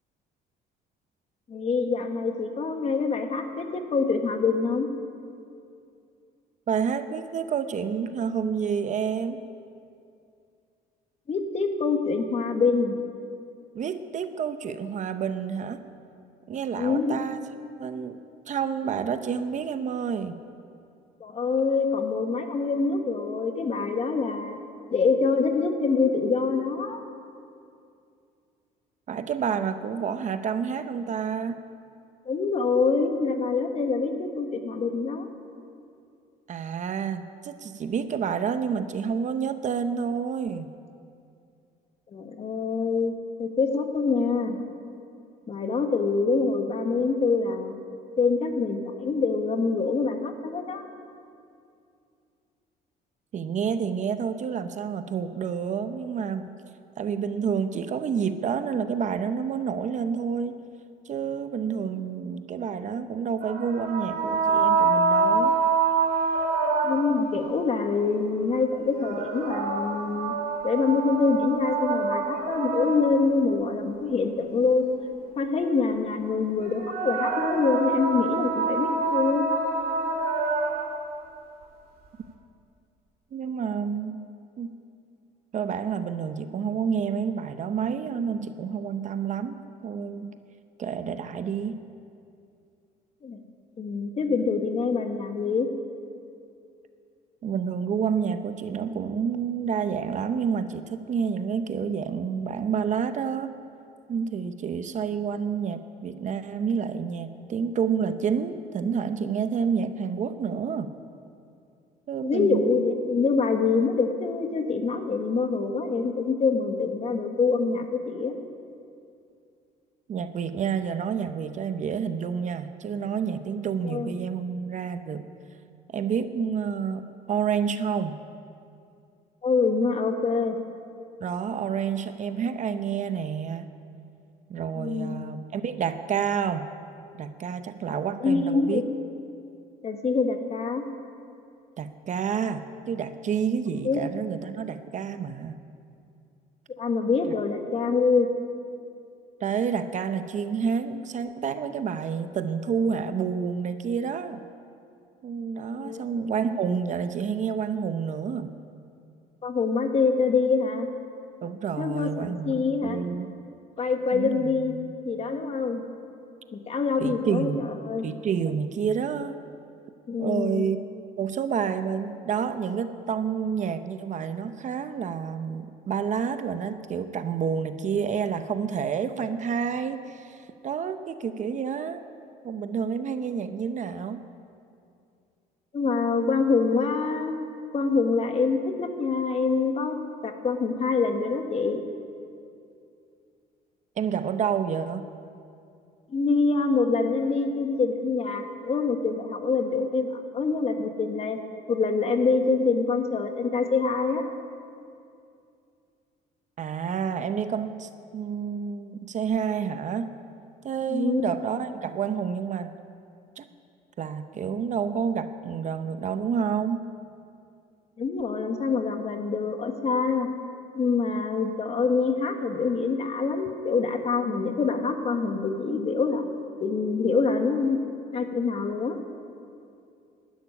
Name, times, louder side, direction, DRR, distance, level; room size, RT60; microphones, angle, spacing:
voice 1, 1.5-4.9 11.3-12.9 16.7-17.2 21.2-24.6 24.9-27.0 32.2-35.3 42.1-43.1 43.4-44.6 45.5-47.7 48.2-50.8 66.8-70.3 70.6-74.8 75.4-79.4 93.2-93.4 93.8-95.7 112.2-118.3 123.8-124.1 129.4-130.6 134.7-135.2 138.2-138.8 139.8-140.8 143.8-144.0 146.8-148.3 155.8-156.0 159.4-160.9 161.8-163.0 163.8-164.8 165.0-165.8 166.5-168.0 170.1-170.7 185.7-187.3 187.7-190.0 190.2-191.8 196.1-200.1 200.3-201.4 201.7-204.2 210.9-211.2 218.0-220.3 220.7-226.2 226.6-227.8 228.1-229.0, left 4 dB, 40° left, 6 dB, 1.5 m, -25 dB
voice 2, 6.7-9.4 13.7-15.8 16.5-17.4 17.8-18.2 18.5-20.4 29.1-31.6 36.5-40.7 53.3-56.6 57.0-60.6 61.0-65.5 83.3-84.3 84.6-84.7 85.5-90.4 90.8-91.8 97.4-103.5 104.1-110.9 112.1-112.8 120.1-125.2 125.9-128.2 131.2-133.7 134.5-136.7 137.2-138.8 141.8-145.6 147.3-147.4 149.4-154.4 155.2-158.6 161.4-163.3 164.1-164.9 167.0-167.7 168.0-169.4 170.2-170.8 171.2-182.0 182.4-184.2 194.0-195.1 206.6-210.1 210.6-212.7 213.4-213.5 214.0-216.8, right 7 dB, 45° right, 10 dB, 0.8 m, -29 dB
sound 1, 63.4-67.4 68.9-73.4 76.6-81.1, right 4 dB, 60° right, 2.4 m, -26 dB
12.0 x 11.5 x 9.7 m, 2.5 s
cardioid pair, 110°, 17 cm